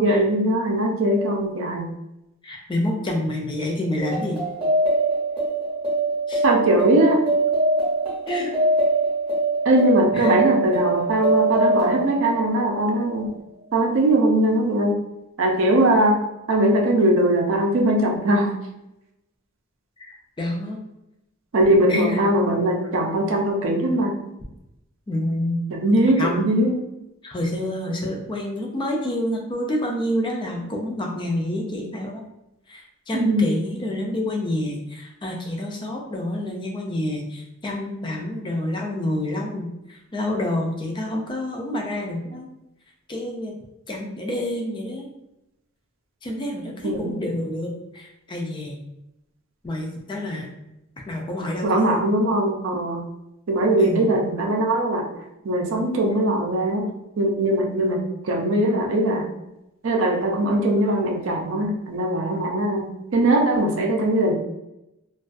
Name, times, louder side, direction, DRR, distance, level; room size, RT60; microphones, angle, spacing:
voice 1, 0.0-1.9 6.4-7.2 9.7-13.3 13.7-15.0 15.4-16.2 16.5-18.5 21.5-24.1 25.7-26.7 33.1-33.6 46.8-47.1 51.6-53.0 53.5-55.1 55.4-56.9 57.2-59.3 59.8-62.8 63.1-64.3, right 1 dB, 65° right, 1 dB, 0.5 m, -20 dB
voice 2, 2.4-4.4 6.3-6.4 8.3-8.5 10.1-10.3 20.1-20.8 21.9-22.2 25.1-25.6 26.2-26.4 27.2-32.2 32.7-42.5 43.1-43.5 43.9-45.1 46.2-48.8 49.6-50.5 51.1-52.0 53.8-54.1, left 1 dB, 20° left, 0 dB, 0.3 m, -28 dB
sound 1, 4.0-13.0, right 2 dB, 25° right, 0.7 m, -23 dB
2.3 x 2.3 x 2.5 m, 0.89 s
head